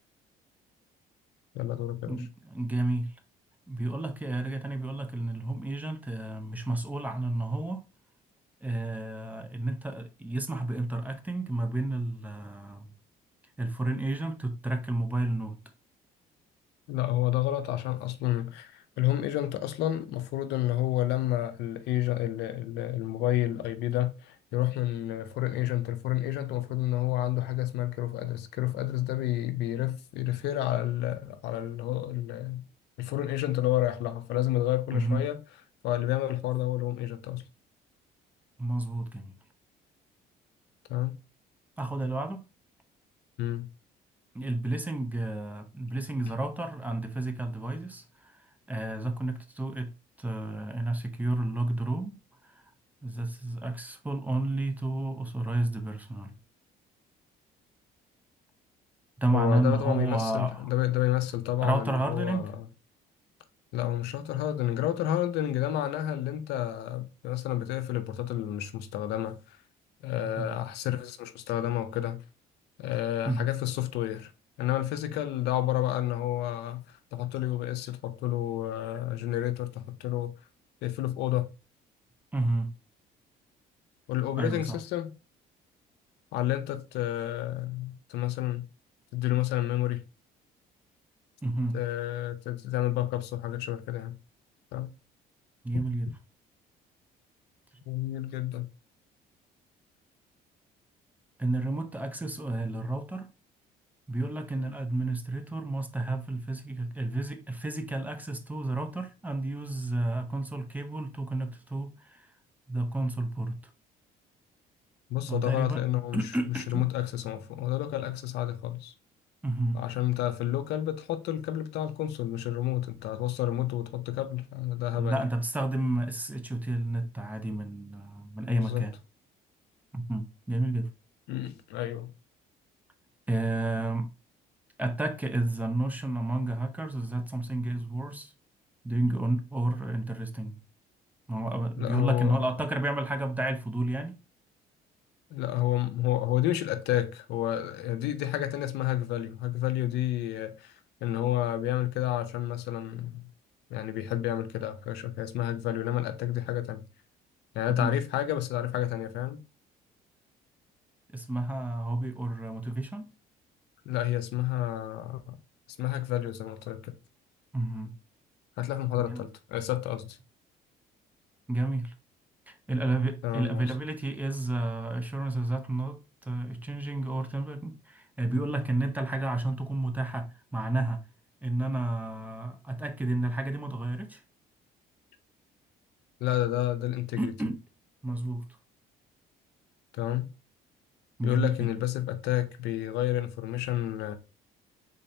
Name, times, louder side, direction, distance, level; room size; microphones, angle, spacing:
voice 1, 1.5-2.2 16.9-32.6 33.0-35.4 35.8-37.4 40.9-41.2 43.4-43.7 59.3-62.6 63.7-69.6 70.0-72.2 72.8-74.3 74.6-80.3 80.8-81.5 84.1-85.1 86.3-88.6 89.1-90.0 91.7-94.2 94.7-94.9 97.9-98.7 115.1-118.9 119.7-125.3 128.5-128.8 131.3-132.1 141.8-142.4 145.3-150.8 151.0-153.3 153.7-156.8 157.5-159.4 163.9-165.4 165.8-166.9 168.6-170.2 173.2-173.7 186.2-187.3 189.9-190.3 191.2-194.2, left 13 dB, 80° left, 0.6 m, -30 dB
voice 2, 2.1-3.1 3.7-7.8 8.6-12.9 13.6-15.6 34.9-35.2 38.6-39.3 41.8-42.5 44.3-49.9 50.2-52.6 53.0-56.3 59.2-60.6 61.6-62.5 70.2-70.5 73.3-73.4 82.3-82.7 84.4-84.8 91.4-91.8 95.6-96.1 101.4-103.3 104.1-112.3 112.7-113.6 115.3-115.8 116.1-116.9 119.4-119.8 124.9-128.9 129.9-130.9 133.3-134.1 134.8-138.3 138.8-140.6 141.3-144.2 157.8-158.0 161.1-163.1 167.5-167.9 169.1-169.2 171.5-171.9 172.5-181.1 181.4-184.2 187.2-187.6 188.0-188.4 191.2-191.6, right 2 dB, 10° right, 0.6 m, -31 dB
3.8 x 2.7 x 3.2 m
cardioid pair, 110°, 17 cm